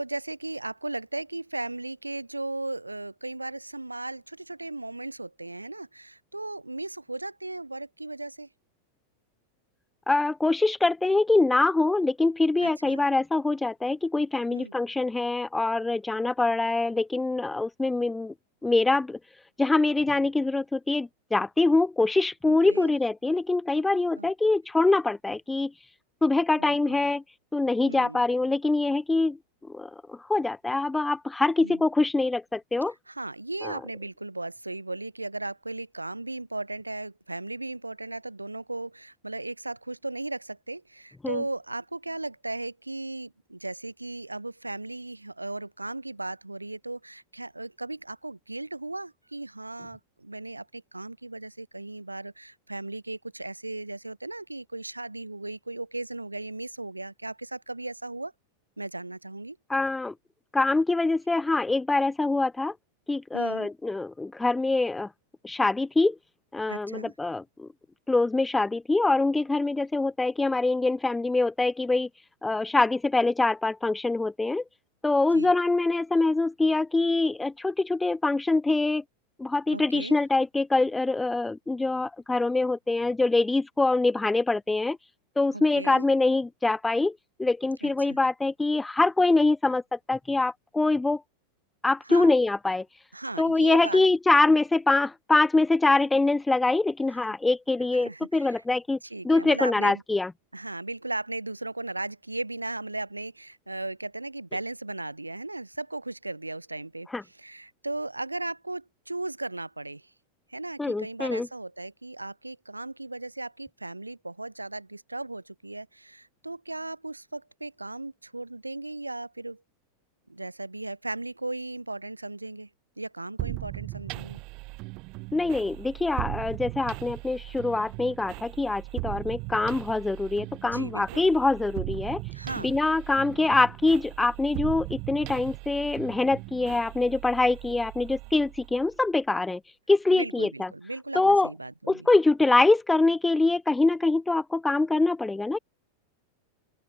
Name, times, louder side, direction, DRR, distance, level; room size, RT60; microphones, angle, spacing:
voice 1, 0.0-8.5 12.6-13.0 14.5-14.8 22.5-22.9 24.2-24.3 26.6-27.1 27.9-28.2 31.6-31.8 32.9-58.3 58.8-59.6 63.3-63.7 66.7-67.1 75.3-75.5 79.7-80.2 85.5-86.0 87.8-88.2 92.0-92.3 93.1-94.0 97.1-97.2 97.9-98.6 99.0-100.0 100.5-110.1 110.5-119.6 120.3-122.7 123.0-124.4 130.6-131.3 132.3-132.7 140.1-142.1, right 2 dB, 85° right, 0.8 m, -36 dB
voice 2, 10.1-18.3 18.6-19.2 19.6-25.7 26.2-27.2 27.5-29.4 29.7-32.9 33.6-33.7 41.2-41.4 59.7-60.1 60.5-62.7 63.1-65.1 65.4-66.1 66.5-67.7 68.1-72.1 72.4-74.6 75.0-79.0 79.4-85.0 85.4-87.1 87.4-89.8 90.1-91.2 91.8-92.8 93.4-99.0 99.2-100.3 107.1-107.2 110.8-111.5 125.3-132.2 132.6-139.6 139.9-140.7 141.1-141.5 141.9-145.6, left 3 dB, 10° left, 0.6 m, -24 dB
sound 1, 123.4-139.0, right 27 dB, 45° right, 3.1 m, -38 dB
open air
figure-of-eight pair, 90°, 0 cm